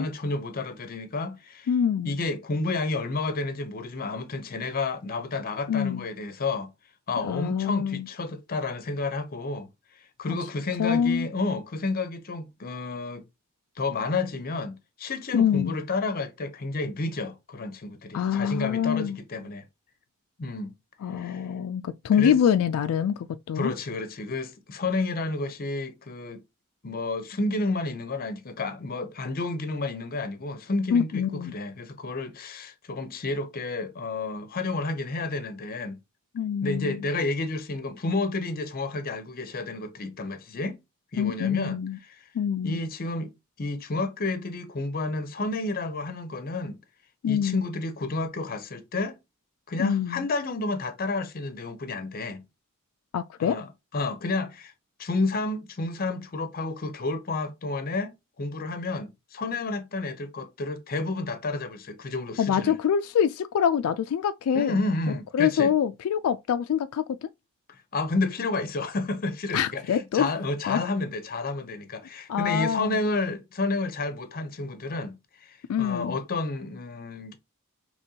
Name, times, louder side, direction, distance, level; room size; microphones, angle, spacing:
voice 1, 0.0-1.7 2.0-6.7 7.1-13.2 13.8-19.6 20.4-20.7 21.1-21.5 22.2-22.4 23.6-26.4 26.8-36.0 36.6-40.8 41.1-41.8 42.2-42.3 42.6-43.3 43.6-46.8 47.3-49.2 49.7-52.4 53.4-54.7 55.0-62.7 64.5-65.7 67.7-77.4, left 3 dB, 45° left, 0.7 m, -31 dB
voice 2, 1.7-2.2 5.7-6.0 7.2-8.1 10.3-10.4 10.8-11.3 15.3-15.7 18.1-19.2 21.0-23.7 30.9-31.6 36.3-37.0 41.2-42.0 42.3-42.8 47.2-47.7 49.8-50.3 53.1-53.6 62.4-64.8 65.3-67.3 69.5-70.3 70.7-70.8 72.3-73.0 75.7-76.2, left 8 dB, 75° left, 0.3 m, -25 dB
5.1 x 3.0 x 2.7 m
head